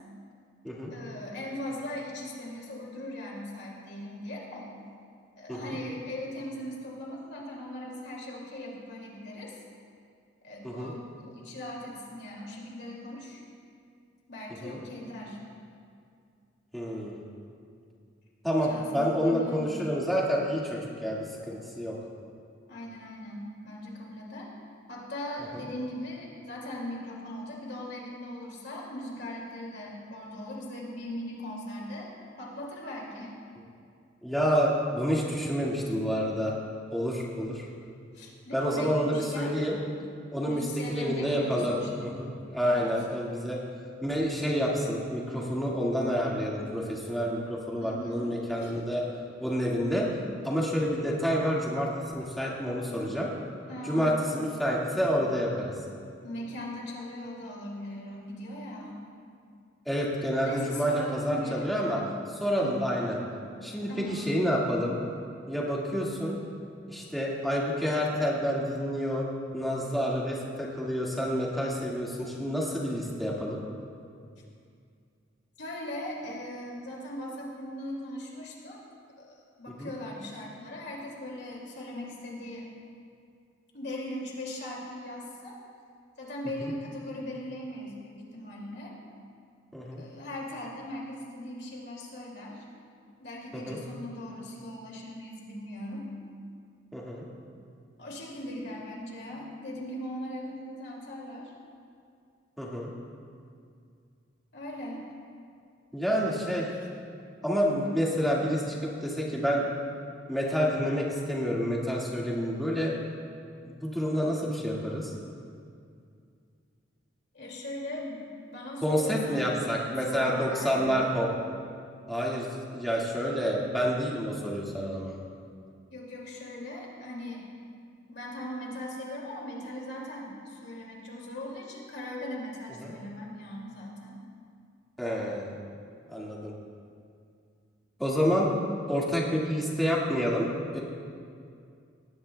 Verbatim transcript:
Hı hı. Ee, en fazla hiç istemiyorsa uydurur yani müsait değilim diye de. Ee, Hı hı. hani evi temizlemesi toplaması zaten onlara biz her şey okey yapıp hani gideriz. Ee, Hı hı. o içi rahat etsin yani o şekilde de konuş. Hı Belki hı. okeyler. Hı. Tamam, Şansın ben onunla kulağında bulunsun. konuşurum. Zaten iyi çocuk ya, bir sıkıntısı yok. Aynen aynen. Bence kabul eder. Hı Hatta hı. dediğin gibi zaten mikrofon olacak. Bir de onun evinde olursa müzik aletleri de orada olur. Bize bir mini konserde patlatır belki. Ya bunu hiç düşünmemiştim bu arada. Olur, olur. Değil Ben mi? o Oraya zaman ona bir gitmişken söyleyeyim. Onu müstakil müzisyenleri de evinde yapalım. görürsün. Hı hı. Aynen. Evet. O bize me- şey yapsın. Mikrofonu ondan ayarlayalım. Profesyonel mikrofonu Hı var. Onun hı. mekanını da onun evinde. Ama şöyle bir detay var. Cumartesi müsait mi onu soracağım. Ha, Cumartesi müsaitse orada yaparız. mekanda çalıyor da olabilir. O gidiyor ya. Evet, Bir de genelde cuma ile soralım pazar bir. çalıyor ama soralım aynen. Şimdi peki Tamam. şeyi ne yapalım? Ya bakıyorsun işte Aybüke her telden dinliyor. Nazlı arabesk takılıyor. Sen metal seviyorsun. Şimdi nasıl bir liste yapalım? Şöyle e, zaten WhatsApp grubunda da konuşmuştuk. E, Hı hı. Bakıyorlardı şarkılara. Herkes böyle söylemek istediği belli üç beş şarkıyı yazsın. Zaten Hı belli hı. bir kategori belirleyemeyiz büyük ihtimalle. Hı hı. E, Her telden herkes istediği bir şeyler söyler. Belki Hı gece hı. sonuna doğru slowlaşır mıyız bilmiyorum. Hı hı. O şekilde gider bence ya. Dediğim gibi onlar yakında zaten atarlar. Hı hı. Öyle. Yani şey, ama mesela birisi çıkıp dese ki ben metal dinlemek istemiyorum. Metal söylemeyeyim. Böyle bu durumda nasıl bir şey yaparız? E şöyle bana Konsept mi sorarsan yapsak? Mesela çok doksanlar aynen. pop. Hayır ya, şöyle ben değilim o soruyu soran ama. Yok yok şöyle hani ben tamam metal seviyorum ama metali zaten söylemek çok zor olduğu için karaoke'de metal Hı hı. söylemem yani zaten. He, anladım. O zaman ortak bir liste yapmayalım.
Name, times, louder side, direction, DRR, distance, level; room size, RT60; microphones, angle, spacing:
voice 1, 0.9-4.7 5.4-9.6 10.4-13.4 14.3-15.4 18.7-19.8 22.7-24.5 24.9-32.1 32.4-33.4 38.1-39.5 40.5-42.1 42.6-43.0 47.8-48.2 48.6-48.7 53.7-54.3 56.2-59.0 60.4-61.6 62.9-63.3 63.9-64.3 75.6-78.8 79.2-82.7 83.7-85.6 86.2-88.9 90.0-92.7 93.2-96.1 98.0-101.5 104.5-105.1 106.7-106.9 117.3-121.1 125.9-127.5 128.1-134.2, left 1 dB, 60° left, -3 dB, 2.4 m, -39 dB
voice 2, 16.7-17.2 18.4-22.0 34.2-36.5 36.9-37.7 38.5-39.8 40.3-41.7 42.0-43.6 44.0-49.0 49.4-50.1 50.4-53.3 53.9-55.7 59.9-62.0 62.3-63.2 63.6-65.0 65.5-66.4 66.9-69.3 69.5-73.6 79.8-79.9 86.6-86.7 89.7-90.0 93.5-93.8 96.9-97.3 102.6-102.9 105.9-106.7 107.4-109.6 110.3-112.9 113.6-115.1 118.8-121.3 122.1-125.2 132.8-133.0 135.0-135.6 136.1-136.5 138.0-138.5 138.9-140.8, equal, ahead, -5 dB, 1.8 m, -28 dB
18.5 x 16.0 x 2.2 m, 2.3 s
head